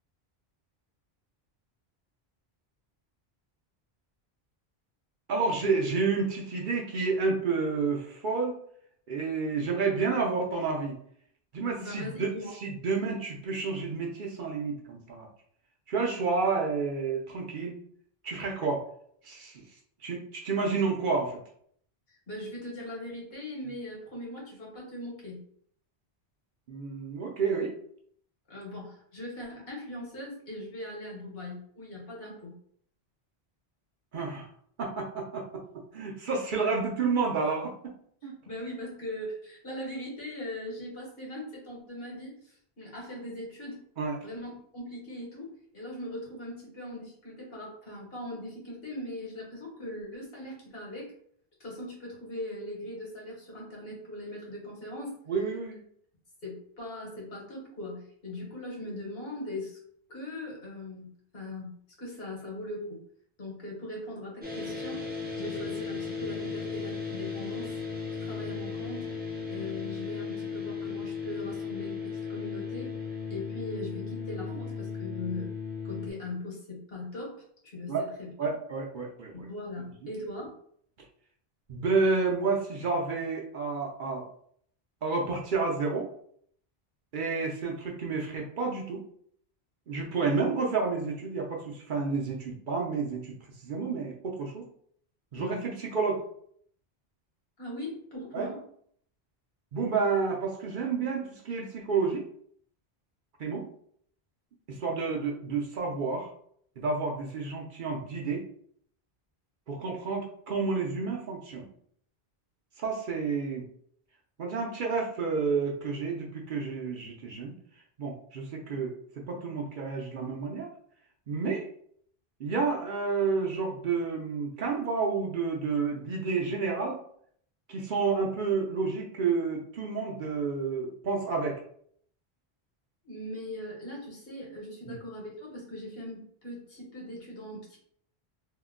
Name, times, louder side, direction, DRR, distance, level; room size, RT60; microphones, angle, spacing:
voice 1, 5.3-8.6 9.1-11.0 11.5-15.3 15.9-17.8 18.2-18.8 19.2-19.6 20.0-21.4 26.7-27.8 34.1-34.5 34.8-37.9 38.2-38.4 44.0-44.2 55.3-55.8 74.5-74.6 77.9-78.0 78.4-79.5 81.7-84.3 85.0-86.1 87.1-89.0 89.9-94.7 95.3-96.2 98.3-98.5 99.7-102.3 103.4-103.7 104.7-106.3 106.8-108.4 109.7-111.7 112.8-113.6 114.4-117.5 118.0-120.7 121.3-121.7 122.4-127.0 127.7-131.6 134.9-135.0, right 4 dB, 60° right, 0 dB, 0.7 m, -30 dB
voice 2, 11.8-12.5 22.1-25.5 28.5-32.6 38.2-43.8 44.2-51.1 51.6-55.2 56.4-59.8 60.1-63.0 63.4-65.1 65.4-67.8 68.2-69.1 69.5-73.0 73.3-75.5 75.8-78.3 79.3-80.5 95.3-95.6 97.6-98.6 133.0-137.8, left 1 dB, 65° left, -3 dB, 1.3 m, -40 dB
sound 1, 64.4-76.1, left 5 dB, 15° right, 0.4 m, -36 dB
2.8 x 2.1 x 3.6 m, 0.63 s
omnidirectional pair, 1.1 m